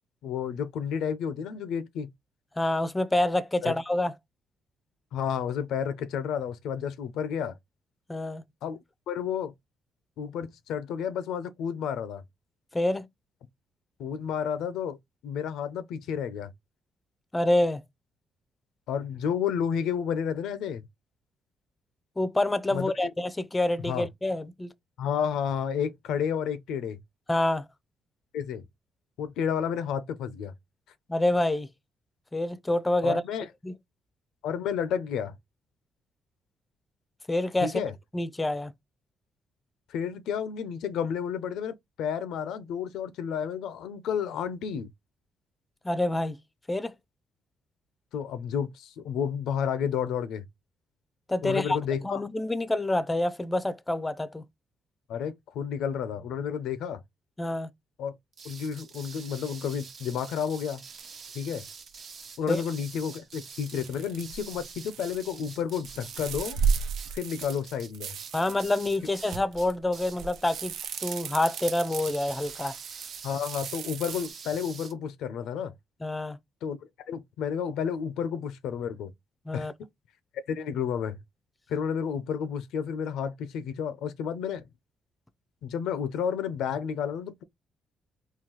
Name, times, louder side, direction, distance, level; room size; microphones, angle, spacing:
voice 1, 0.2-2.1 3.6-3.7 5.1-7.6 8.6-8.8 9.1-9.5 10.2-12.2 14.0-15.0 15.2-16.5 18.9-20.8 22.7-23.1 23.9-24.1 25.0-27.0 28.3-28.6 29.2-30.5 33.0-33.5 34.4-35.3 37.6-37.9 39.9-44.9 48.1-50.4 51.4-52.2 55.1-57.0 58.0-58.1 58.4-60.8 61.3-61.6 62.4-66.6 67.1-68.2 73.2-75.7 76.6-76.8 77.1-79.1 79.5-79.7 80.5-81.2 81.7-84.6 85.6-87.4, left 7 dB, 85° left, 0.5 m, -31 dB
voice 2, 2.5-4.1 8.1-8.4 12.7-13.1 17.3-17.8 22.2-24.7 27.3-27.6 31.1-31.7 32.3-33.2 33.6-33.7 37.3-37.8 38.1-38.7 45.8-46.4 46.7-46.9 51.3-51.8 52.0-54.4 57.4-57.7 62.5-62.6 68.3-70.7 71.0-72.8 76.0-76.4 79.5-79.7, left 1 dB, 15° left, 0.4 m, -27 dB
sound 1, 58.3-69.3 69.6-70.2 70.4-70.7 71.0-74.9, right 5 dB, 55° right, 0.9 m, -46 dB
sound 2, 60.9-61.9 63.6-65.2 65.6-74.3, right 6 dB, 75° right, 0.5 m, -35 dB
3.8 x 2.3 x 2.9 m
cardioid pair, 90°, 0 cm